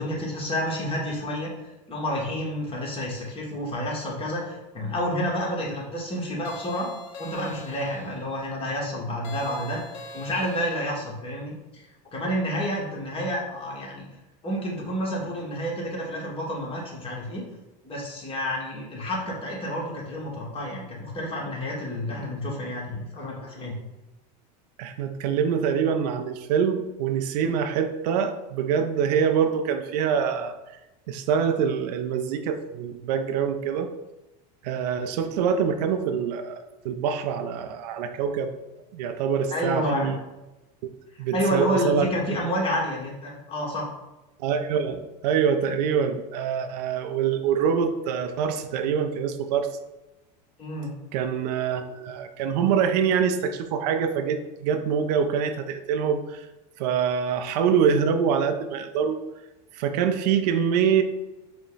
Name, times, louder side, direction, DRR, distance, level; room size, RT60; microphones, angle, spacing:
voice 1, 0.0-1.5 1.9-6.9 7.2-11.9 12.1-14.1 14.4-17.4 17.8-23.7 39.5-40.1 41.3-43.8 50.6-50.9, equal, 25° left, -3 dB, 1.3 m, -29 dB
sound 1, 6.4-8.2 9.2-11.0, right 1 dB, 90° left, 0.6 m, -41 dB
voice 2, 24.8-30.6 31.1-33.9 34.6-38.5 38.9-40.2 41.2-42.1 44.4-49.7 51.1-56.5 56.8-59.2 59.7-61.0, right 7 dB, 75° right, 8 dB, 0.5 m, -25 dB
4.0 x 2.2 x 3.8 m, 1.0 s
supercardioid pair, 110°, 21 cm